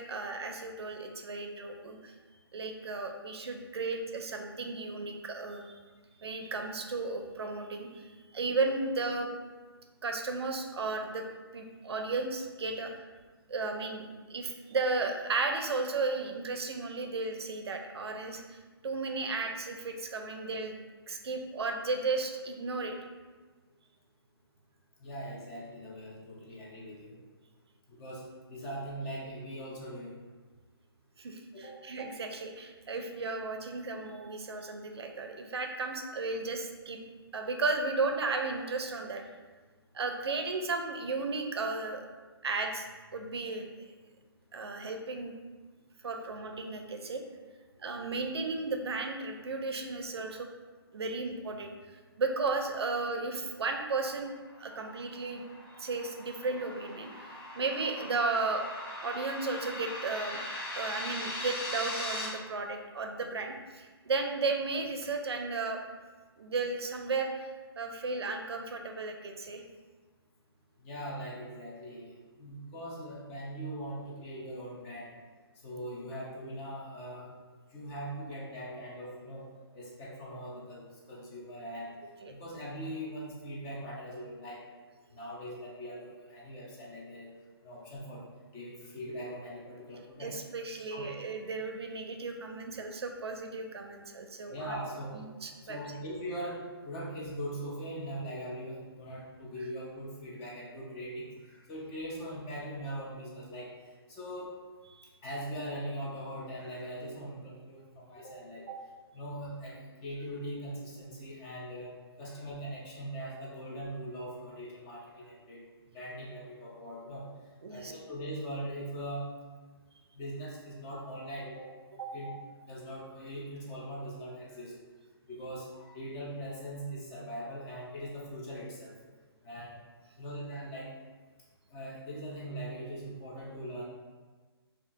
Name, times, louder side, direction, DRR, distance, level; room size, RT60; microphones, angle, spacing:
voice 1, 0.0-2.1 2.5-5.8 6.2-8.1 8.3-9.3 10.0-11.2 11.5-12.9 13.5-18.6 18.8-20.8 21.1-23.0 31.2-37.0 37.3-39.2 39.9-42.0 42.4-42.8 43.1-43.7 44.5-45.3 46.0-47.2 47.8-50.5 50.9-51.7 52.2-54.3 54.6-55.5 55.8-58.7 59.0-60.4 60.7-65.8 66.4-67.5 67.8-69.6 82.2-82.3 90.2-94.7 95.1-95.8 104.9-105.1 108.7-108.8 117.6-117.9 122.0-122.1, right 3 dB, 75° right, 4 dB, 0.4 m, -34 dB
voice 2, 25.0-27.2 27.9-30.2 31.5-31.8 70.8-72.1 72.4-75.1 75.6-77.4 77.7-79.5 79.7-81.9 82.3-84.6 85.1-87.3 87.6-88.2 88.5-90.3 90.9-91.1 94.5-95.2 95.5-103.7 104.1-104.5 105.2-108.6 109.1-115.6 115.9-117.3 117.7-119.3 120.1-121.7 122.1-122.3 122.7-124.8 125.3-129.0 129.4-129.8 130.2-130.9 131.7-133.8, equal, 15° left, -5 dB, 0.4 m, -41 dB
sound 1, 54.5-62.3, left 1 dB, 60° left, 1.1 m, -40 dB
2.7 x 2.3 x 2.5 m, 1.3 s
hypercardioid pair, 145°, 13 cm